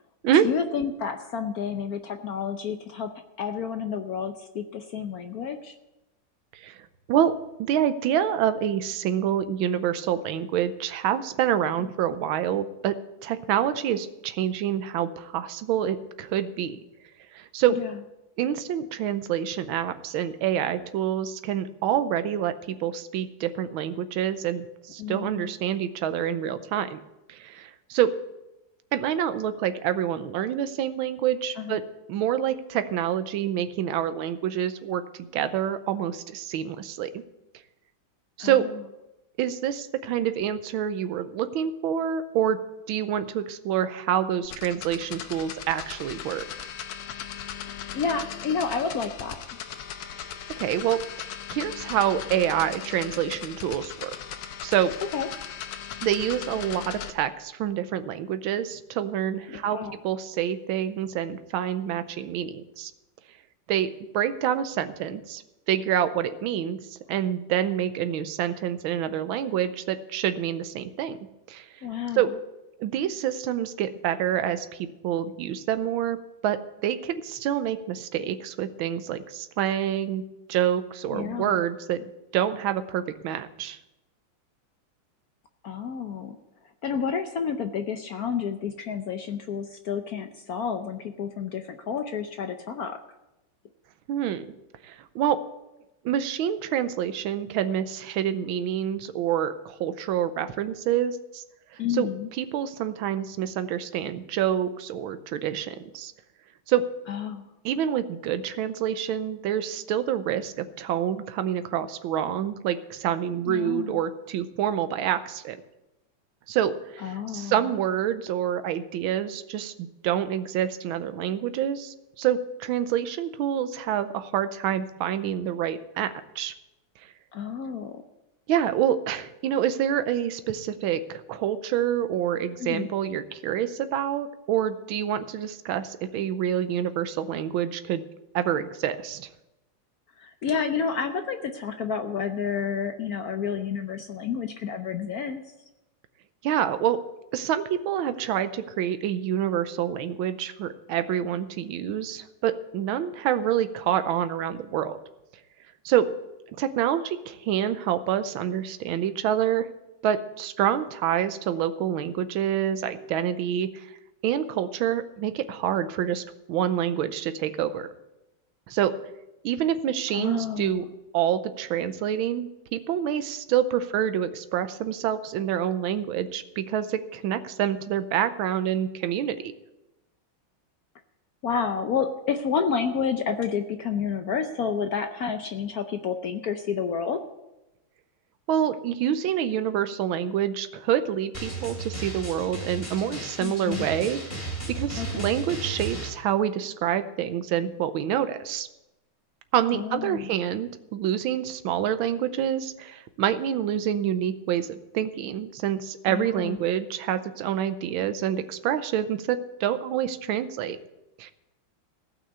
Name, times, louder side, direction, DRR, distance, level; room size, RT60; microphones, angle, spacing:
voice 1, 0.4-5.7 11.8-11.9 17.7-17.9 25.0-25.5 31.6-31.8 38.4-38.7 47.9-49.4 55.1-55.3 59.5-60.0 71.8-72.2 81.1-81.6 85.6-86.4 86.8-93.0 101.8-102.3 107.1-107.5 113.5-114.0 117.0-117.7 127.3-128.0 132.6-132.9 140.2-145.4 170.1-170.9 181.4-187.2 193.4-193.9 195.0-195.3 199.7-200.3 206.1-206.6, left 6 dB, 70° left, 7 dB, 0.9 m, -30 dB
voice 2, 7.6-12.9 13.2-16.8 17.3-17.8 18.4-22.5 22.8-27.0 27.3-28.1 28.9-31.8 32.1-37.1 38.4-38.7 39.4-42.6 42.9-46.7 50.6-54.1 54.6-54.9 56.0-59.8 60.0-62.9 63.7-65.4 65.7-66.8 67.1-71.2 71.5-71.6 72.1-72.3 72.8-76.2 76.4-80.2 80.5-83.8 94.1-94.5 94.8-95.4 96.0-101.4 101.9-102.1 102.4-106.1 106.7-106.8 107.6-115.6 116.5-126.5 128.5-138.1 138.3-139.3 146.4-147.0 147.3-155.0 155.8-156.1 156.6-159.7 160.0-163.8 164.2-166.2 166.5-167.9 168.7-168.9 169.4-170.9 171.1-179.5 188.5-198.7 199.5-210.8 211.2-211.3, right 10 dB, 75° right, 11 dB, 1.5 m, -27 dB
sound 1, 44.4-57.1, left 9 dB, 90° left, 1.8 m, -38 dB
Drum, 191.3-196.1, right 2 dB, 20° left, 3.4 m, -35 dB
15.5 x 6.0 x 8.1 m, 0.95 s
omnidirectional pair, 2.4 m